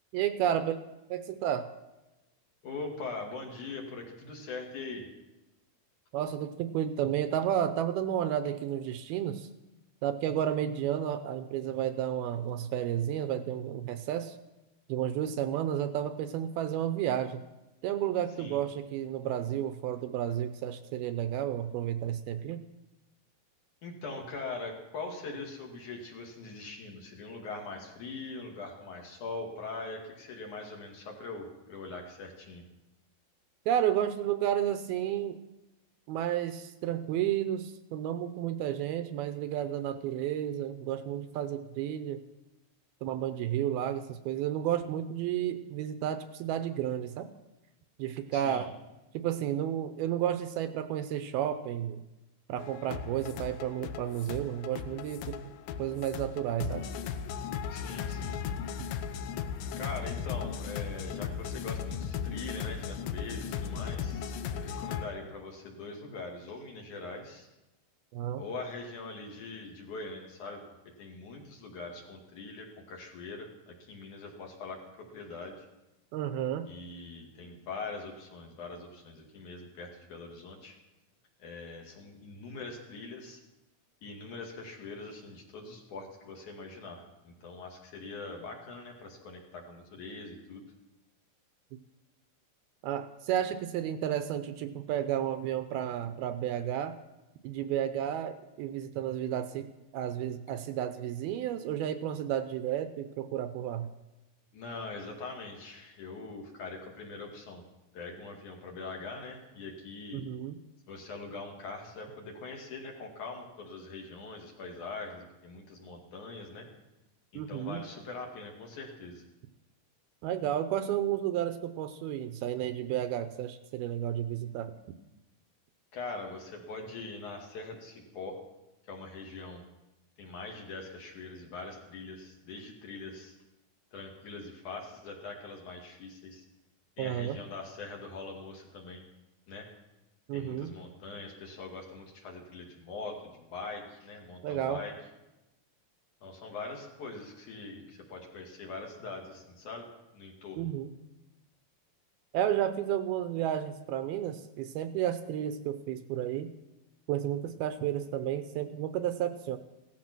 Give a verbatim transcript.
E aí, cara, be- como é que você tá? Opa, bom dia, por aqui tudo certo, e aí? Nossa, eu tô tranquilo também. Eu tava, tava dando uma olhada aqui nos destinos, tá? Porque agora, meio de ano, a a empresa vai dar uma, umas fériasinhas, vai ter um, um recesso de umas duas semanas. Eu tava pensando em fazer uma viagem. Tem algum lugar que tu Sim. gosta aqui no Brasil ou fora do Brasil que você acha que seria legal eu aproveitar esse tempinho? Então, cara, qual seria o seu objetivo assim de destino? Seria um lugar mais frio, um lugar com mais sol, praia? O que que seria mais ou menos só para eu, pra eu olhar aqui certinho? Cara, eu gosto de lugares assim, mais tranquilos, não com muita gente, mais ligados à natureza. Gosto muito de fazer trilha. Tomar banho de rio, lago, essas coisas. Eu não gosto muito de visitar, tipo, cidade grande, sabe? De Sim. ficar, tipo assim, não, eu não gosto de sair para conhecer shopping, para comprar coisa, para ir para para museu. Eu gosto muito de, de coisas mais naturais, sabe? Sim, sim. Cara, então, é, já que você gosta muito de trilha, né, de natureza e tudo mais, eu recomendaria para você dois lugares, ou Minas Gerais, ou a Aham. região ali de, de Goiânia, sabe? Porque tem muitos lugares com trilha, com cachoeira. Aqui em Minas eu posso falar com propriedade. Aham. E tem várias opções, várias opções aqui mesmo, perto de Belo Horizonte. É, são inúmeras trilhas e inúmeras cachoeiras, assim, de todos os portos que você imaginar. Então, acho que seria bacana, né, para se conectar com a natureza e tudo. Ah, você acha que seria interessante, tipo, pegar um avião para para B H e de B H ir visitando as cidades, as, vi- as cidades vizinhas ou já ir para uma cidade direto e procurar por lá? Não, exatamente. Eu ficaria com a primeira opção. Pega um avião para B H, né? E aqui, Uhum. se você alugar um carro, você vai poder conhecer, né, com calma todas as regiões, as paisagens, que tem muitas montanhas, né? Então vale Uhum. super a pena, com certeza. Legal. E quais são alguns lugares que eu posso ir, saindo aí de B H, que você acha que seria legal de visitar? Cara, você pode ir na Serra do Cipó, que é uma região que tem mais de dez cachoeiras e várias trilhas, desde trilhas tranquilas e fáceis até aquelas mais difíceis. Tem a região Aham. da Serra do Rola Moça também, né? Tem muitas Uhum. montanhas, o pessoal gosta muito de fazer trilha de moto, de bike, né? Mountain Legal. bike. Então são várias coisas que, se- que você pode conhecer, várias cidades, assim, sabe? No entorno. Uhum. É, eu já fiz algumas viagens para Minas e sempre as trilhas que eu fiz por aí, conheci muitas cachoeiras também, sempre nunca decepciona.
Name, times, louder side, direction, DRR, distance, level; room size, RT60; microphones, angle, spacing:
voice 1, 0.1-0.8 1.1-1.7 6.1-9.5 10.0-14.4 14.9-17.4 17.8-22.6 33.7-35.4 36.1-42.2 43.0-47.3 48.0-48.7 49.1-52.0 52.5-55.4 55.8-56.9 68.1-68.4 76.1-76.7 92.8-96.9 97.4-99.7 99.9-103.9 110.1-110.6 117.3-117.8 120.2-124.7 137.0-137.4 140.3-140.7 144.4-144.8 150.6-150.9 152.3-156.5 157.1-159.6, right 10 dB, 80° right, 10 dB, 2.5 m, -32 dB
voice 2, 2.6-5.0 18.4-18.6 23.8-32.6 48.3-48.7 57.7-58.4 59.8-67.5 68.4-75.7 76.7-80.8 81.4-83.4 84.0-90.7 104.5-107.6 107.9-110.2 110.9-116.7 117.3-119.2 125.9-128.4 128.8-129.6 130.2-133.3 133.9-136.4 137.0-139.0 139.5-139.7 140.3-144.9 146.2-149.9 150.1-150.7, left 3 dB, 55° left, 1 dB, 3.3 m, -42 dB
sound 1, 52.6-65.0, left 7 dB, 75° left, 2.2 m, -37 dB
17.0 x 13.5 x 6.1 m, 0.98 s
omnidirectional pair, 4.7 m